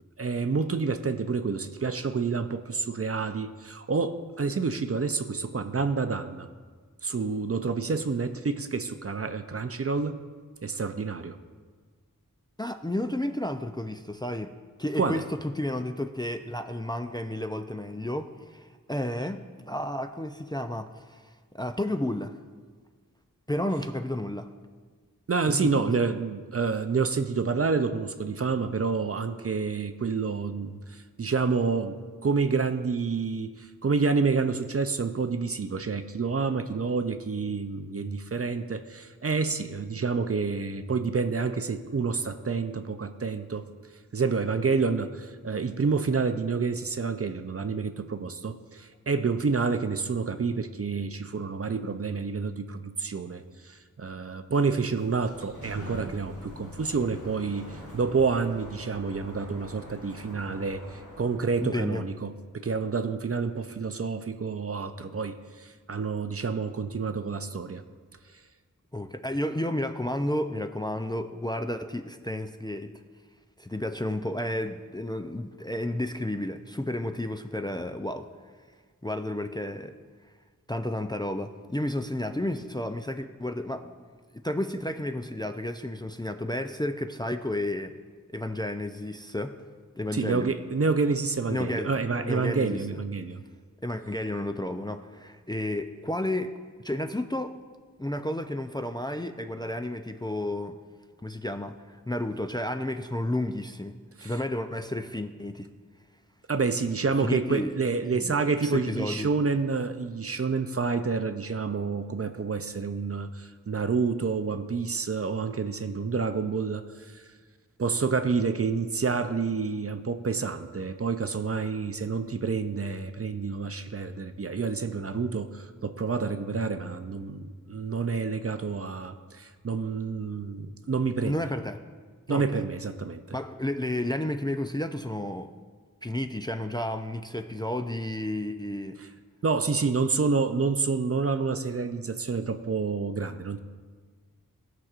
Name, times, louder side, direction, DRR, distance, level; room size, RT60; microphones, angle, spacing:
voice 1, 0.2-6.5 7.0-10.2 10.6-11.4 15.0-15.2 25.3-43.6 44.1-67.8 90.1-93.4 104.2-104.4 106.5-117.2 117.8-131.4 132.3-133.4 139.0-139.1 139.4-143.6, right 4 dB, 45° right, 9 dB, 0.5 m, -28 dB
voice 2, 12.6-14.5 14.8-21.2 21.5-22.4 23.5-24.5 25.5-25.9 61.6-62.0 68.9-72.9 73.6-78.3 79.0-79.9 80.7-83.9 84.3-87.9 88.3-89.6 89.9-90.5 91.5-93.0 93.8-97.6 98.0-100.8 101.2-103.9 104.2-105.7 107.2-107.7 108.0-109.3 131.2-131.8 132.3-132.6 133.3-135.5 136.0-139.0, left 1 dB, 15° left, 6 dB, 0.4 m, -32 dB
Sliding door, 54.7-61.9, equal, 85° left, 2.7 m, -44 dB
16.0 x 5.9 x 2.5 m, 1.5 s
wide cardioid pair, 45°, 35 cm